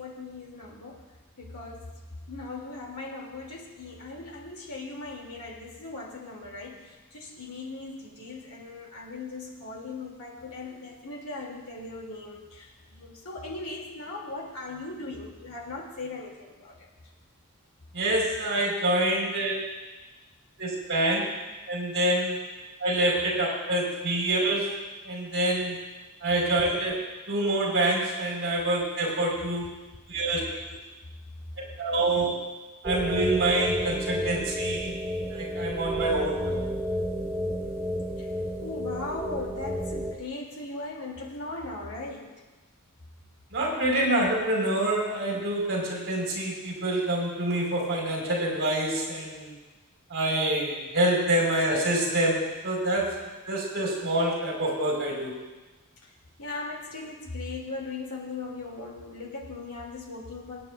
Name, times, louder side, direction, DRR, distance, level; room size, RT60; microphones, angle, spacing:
voice 1, 0.0-2.0 2.3-16.9 18.4-18.6 18.9-19.1 29.4-29.5 30.5-30.6 38.2-38.3 38.6-42.4 43.9-44.4 51.4-51.5 53.1-53.2 56.0-56.1 56.4-60.6, left 3 dB, 75° left, -1 dB, 2.6 m, -39 dB
voice 2, 17.9-19.5 20.6-21.2 21.7-22.4 22.8-24.7 25.0-25.8 26.2-26.9 27.3-29.6 30.1-30.4 31.8-32.3 32.8-35.0 35.3-36.6 43.5-49.5 50.1-53.2 53.4-55.4, right 1 dB, 55° right, -5 dB, 4.3 m, -26 dB
sound 1, 32.8-40.1, equal, 10° right, 1.0 m, -31 dB
24.0 x 9.5 x 2.4 m, 1.2 s
head